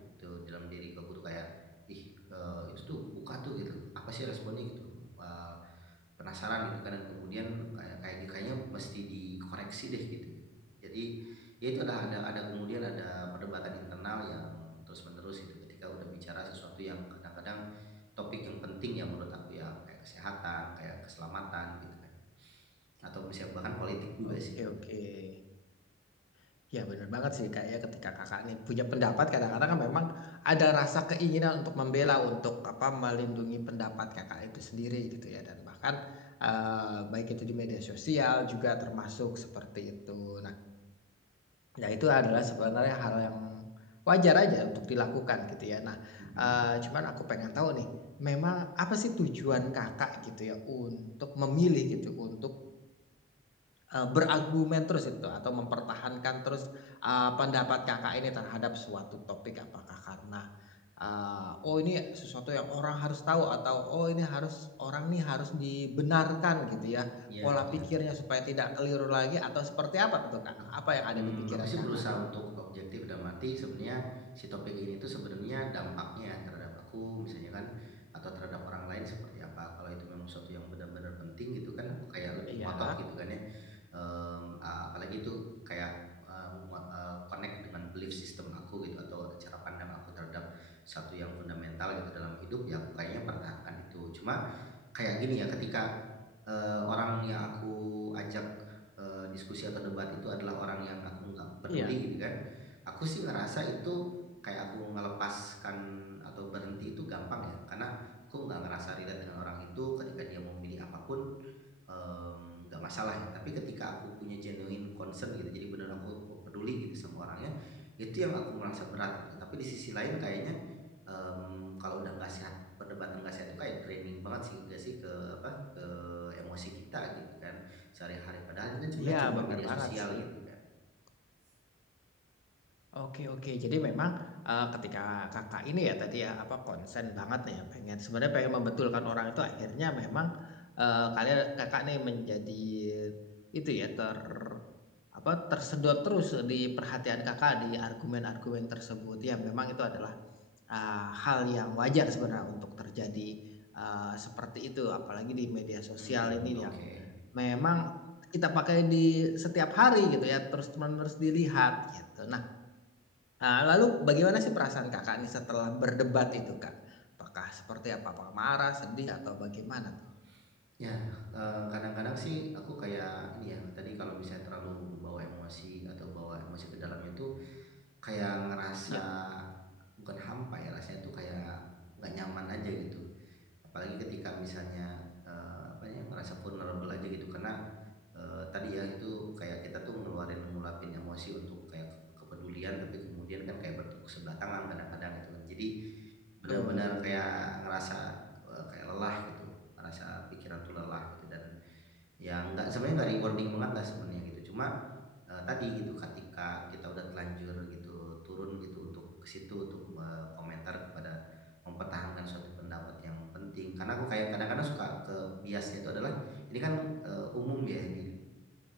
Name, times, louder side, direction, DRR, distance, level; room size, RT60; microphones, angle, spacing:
voice 1, 0.2-1.5 1.9-10.4 10.8-15.5 15.8-21.9 22.4-22.6 23.0-24.6 46.2-46.6 67.3-67.8 71.1-96.0 96.4-104.1 104.4-111.5 111.9-120.6 121.1-122.5 122.8-130.6 155.9-157.0 170.2-170.4 170.8-177.7 178.0-179.4 180.0-181.6 182.0-183.4 183.7-187.6 188.1-191.8 192.2-196.1 196.4-198.2 198.4-201.9 202.2-204.8 205.3-211.4 211.6-218.1, right 2 dB, 65° right, 2 dB, 1.0 m, -40 dB
voice 2, 24.2-25.4 26.7-36.1 36.4-40.5 41.7-43.7 44.1-47.9 48.2-52.5 53.9-60.5 61.0-67.1 67.4-71.8 82.5-82.9 101.7-101.9 129.0-130.2 132.9-140.4 140.8-143.1 143.5-144.6 145.1-150.1 150.7-153.4 153.7-156.8 157.3-162.4 163.4-166.7 167.2-169.9 178.9-179.0 196.5-197.5, left 4 dB, 85° left, 11 dB, 0.4 m, -32 dB
12.0 x 4.1 x 2.3 m, 1.2 s
head